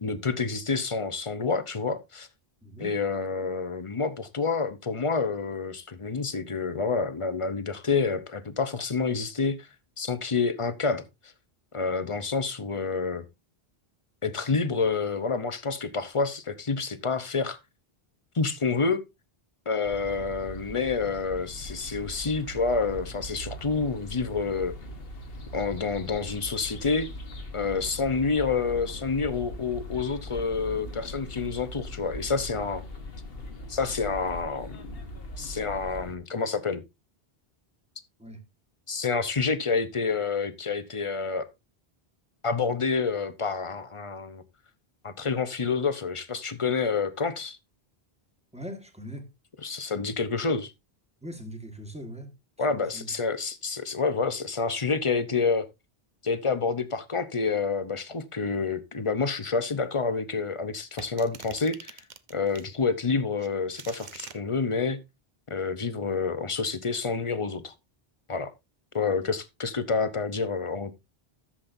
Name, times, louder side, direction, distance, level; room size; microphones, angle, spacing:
voice 1, 0.0-2.3 2.8-9.7 10.0-11.0 11.7-13.2 14.2-17.6 18.3-19.0 19.7-24.7 25.5-27.1 27.5-32.8 33.7-34.7 35.4-36.8 38.9-41.5 42.4-44.4 45.0-47.6 49.6-50.7 52.6-55.7 56.2-62.0 62.3-65.0 65.5-67.7 68.3-68.5 68.9-70.9, left 4 dB, 35° left, 0.8 m, -28 dB
voice 2, 2.6-3.0 38.2-38.4 48.5-49.3 51.2-53.1, equal, 5° right, 1.6 m, -41 dB
sound 1, 19.8-36.2, left 1 dB, 70° left, 1.4 m, -40 dB
sound 2, 61.0-62.7 63.4-64.4, right 6 dB, 50° right, 0.9 m, -44 dB
14.0 x 7.5 x 2.6 m
omnidirectional pair, 1.0 m